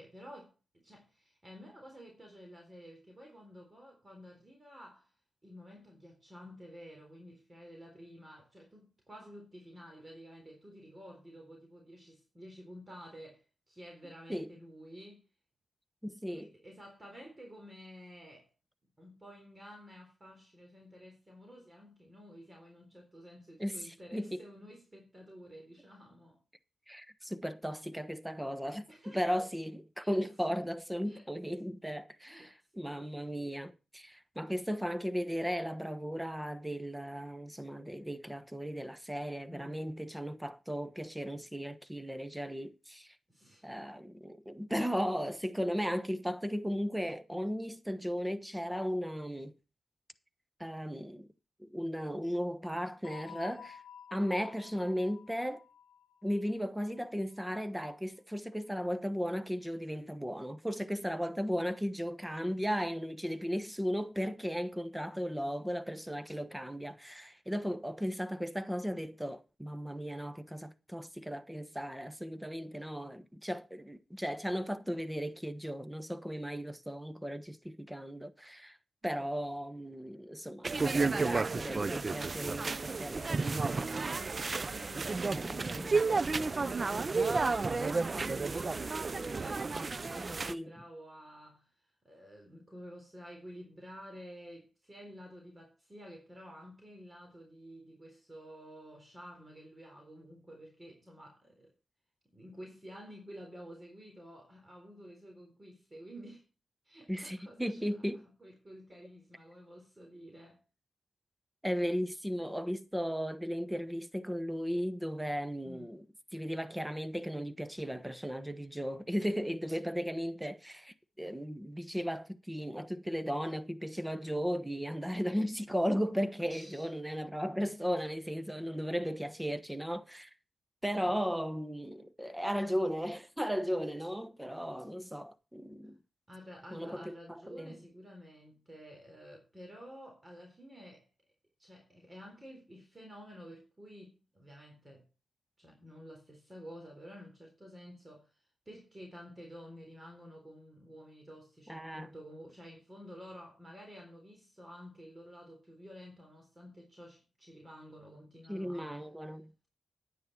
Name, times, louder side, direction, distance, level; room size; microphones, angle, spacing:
voice 1, 0.0-5.1 5.4-15.2 16.2-18.5 19.0-26.4 28.9-29.3 30.0-30.2 31.0-31.3 32.3-33.1 39.5-39.8 43.3-43.8 72.5-72.9 84.6-89.7 90.0-91.7 92.0-101.7 102.3-106.4 106.9-110.6 115.6-116.0 126.5-126.9 130.8-131.2 136.3-141.1 141.6-145.0 145.6-148.3 148.7-159.0, equal, 25° right, 3.9 m, -51 dB
voice 2, 16.0-16.5 23.6-24.4 26.9-43.1 43.6-49.5 50.6-51.3 51.6-53.8 54.1-55.6 56.2-78.8 79.0-83.8 85.2-86.0 90.5-90.7 107.1-108.3 111.6-116.0 116.3-130.3 130.8-136.0 136.7-137.8 151.7-152.1 158.5-159.5, equal, 5° right, 1.1 m, -36 dB
sound 1, 53.0-57.7, left 8 dB, 65° left, 2.2 m, -53 dB
sound 2, 80.6-90.5, right 4 dB, 40° right, 0.5 m, -32 dB
9.8 x 9.5 x 4.6 m
cardioid pair, 85°, 0 cm